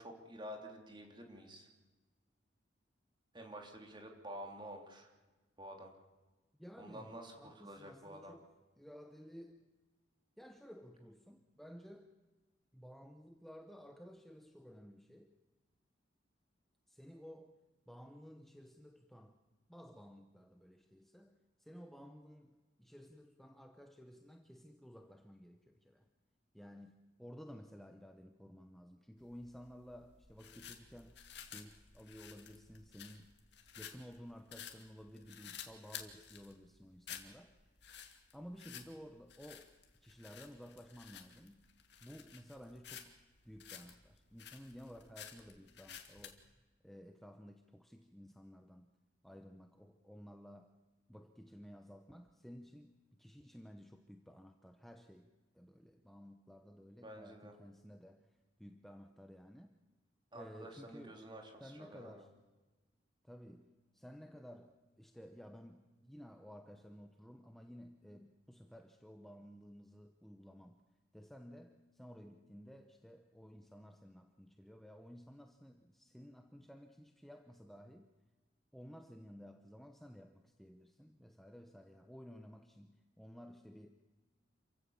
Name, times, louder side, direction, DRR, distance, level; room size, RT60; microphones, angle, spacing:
voice 1, 0.0-1.7 3.3-5.1 5.6-5.9 6.8-8.4 57.0-57.5 60.3-62.2, right 1 dB, 25° right, 3 dB, 3.1 m, -50 dB
voice 2, 6.6-8.5 8.8-9.6 10.4-12.1 12.7-15.4 16.9-17.6 17.9-19.4 19.7-26.1 26.5-33.3 33.7-37.5 38.3-39.7 40.0-41.7 42.0-43.1 43.4-46.5 46.8-48.9 49.2-50.7 51.1-59.8 60.3-61.2 61.6-62.3 63.2-70.8 71.1-78.1 78.7-83.9, equal, ahead, 5 dB, 0.9 m, -55 dB
sound 1, 29.2-46.4, left 9 dB, 60° left, 2.3 m, -53 dB
27.5 x 16.0 x 7.2 m, 1.2 s
head